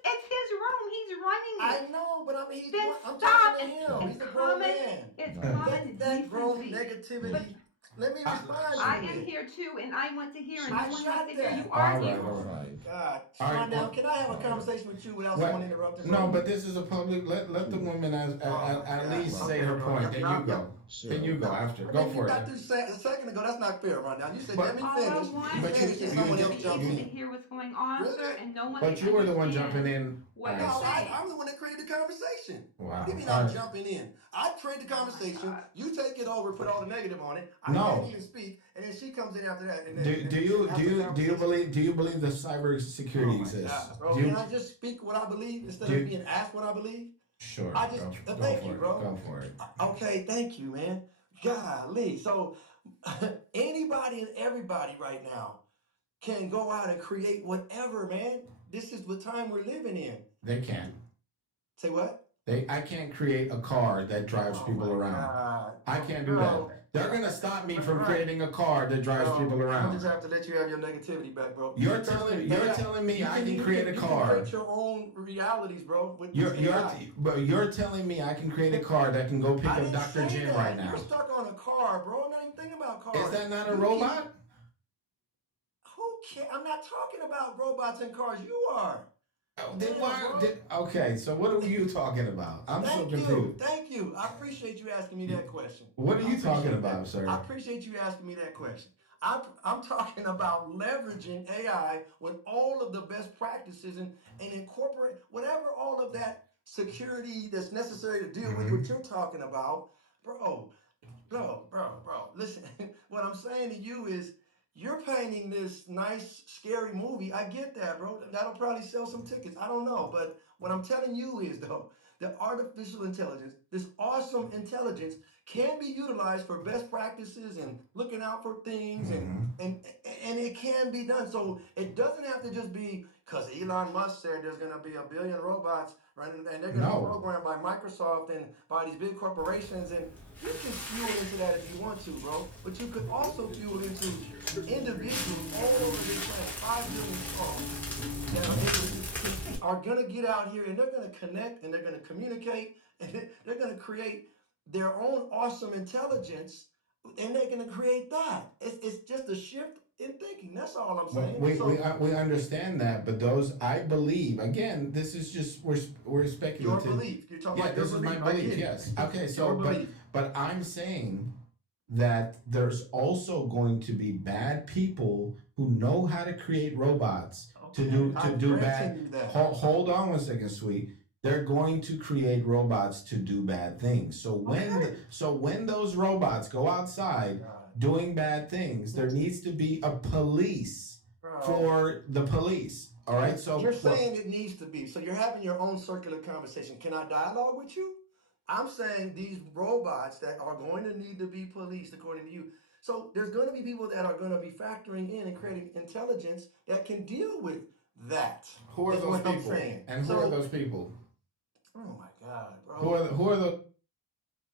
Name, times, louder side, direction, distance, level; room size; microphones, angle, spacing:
voice 1, 0.0-1.8 2.7-2.9 3.2-3.7 4.0-4.8 5.2-6.8 7.3-7.4 8.8-12.2 24.8-29.9 30.4-31.1 35.1-35.2 35.5-35.6, left 3 dB, 40° left, 0.8 m, -32 dB
voice 2, 1.6-5.0 5.6-7.5 8.0-9.2 10.7-11.7 12.1-13.2 13.5-16.2 18.5-20.6 21.1-21.6 21.8-27.1 28.0-28.4 30.6-32.6 33.0-41.4 43.2-47.1 47.7-49.1 49.6-51.0 51.3-52.8 53.0-55.5 56.2-60.2 61.8-62.2 64.5-66.7 67.1-67.3 67.6-68.2 69.2-72.8 73.1-77.0 78.7-78.8 79.6-83.4 83.6-84.1 85.8-89.0 89.8-90.5 91.6-91.7 92.8-95.8 96.2-97.0 97.2-98.8 99.2-104.1 104.4-106.3 106.7-109.8 110.2-110.7 111.3-114.3 114.8-120.3 120.6-121.8 122.2-125.1 125.5-129.3 129.6-140.1 140.4-147.7 148.3-152.7 153.0-154.2 154.7-156.6 157.0-159.7 160.0-161.8 166.6-168.6 169.0-169.9 177.6-179.3 184.5-184.9 187.4-187.6 191.2-191.6 193.2-197.9 198.5-202.5 202.8-207.6 208.0-208.6 208.9-210.3 211.7-212.9, right 3 dB, 40° right, 0.7 m, -33 dB
Speech synthesizer, 3.8-4.1 5.3-5.8 7.2-7.5 8.7-9.2 10.5-11.0 12.3-12.9 14.2-14.7 16.0-16.4 17.6-17.9 19.2-19.6 20.9-21.4, right 2 dB, 15° right, 0.4 m, -40 dB
voice 3, 11.7-12.5 13.4-13.9 15.3-15.6 16.0-20.7 21.1-22.4 24.5-24.7 25.3-27.0 28.8-30.1 30.4-30.7 32.8-33.5 37.7-38.0 39.9-43.8 44.1-44.3 45.8-46.0 47.4-48.1 48.4-49.5 60.4-60.9 62.5-65.3 65.9-66.6 66.9-70.0 71.8-74.4 76.3-81.0 83.1-84.3 89.6-93.5 94.3-94.5 95.3-95.4 96.0-97.3 108.4-108.8 129.0-129.5 136.7-137.1 148.3-148.6 161.1-167.0 167.5-169.7 170.1-171.3 171.9-175.3 175.6-177.4 177.7-178.9 179.3-180.8 181.2-187.4 187.7-190.9 191.4-193.9 208.8-209.6 209.9-210.9 212.8-213.5, right 2 dB, 75° right, 1.1 m, -29 dB
Crackle, 139.4-149.6, left 1 dB, 5° left, 0.8 m, -37 dB
3.2 x 2.4 x 2.9 m
wide cardioid pair, 90°, 40 cm